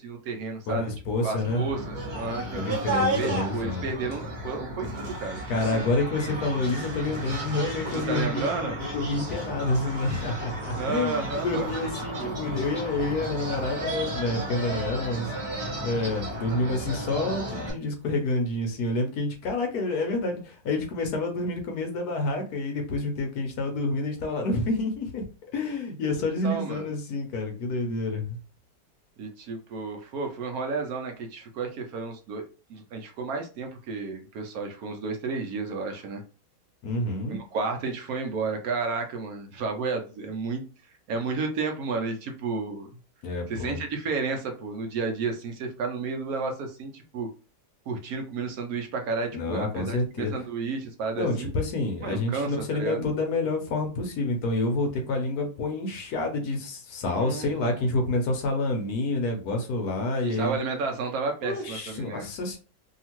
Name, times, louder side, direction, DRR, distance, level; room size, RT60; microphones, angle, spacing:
voice 1, 0.0-2.9 3.2-5.4 5.7-5.8 8.0-8.8 10.8-11.7 12.2-12.4 26.1-26.9 29.2-32.4 32.7-36.2 37.3-40.6 41.1-42.9 43.5-47.3 47.9-51.5 52.0-53.1 57.1-57.8 60.2-62.3, right 4 dB, 65° right, 4 dB, 0.9 m, -32 dB
voice 2, 0.7-1.7 2.5-3.8 5.5-15.3 15.8-25.2 25.5-28.4 36.8-37.4 43.2-43.8 49.3-50.3 51.2-60.6 61.4-62.6, left 2 dB, 65° left, 3 dB, 1.1 m, -28 dB
sound 1, 1.4-17.7, right 1 dB, 30° right, 1.1 m, -33 dB
2.8 x 2.8 x 2.9 m, 0.35 s
omnidirectional pair, 2.0 m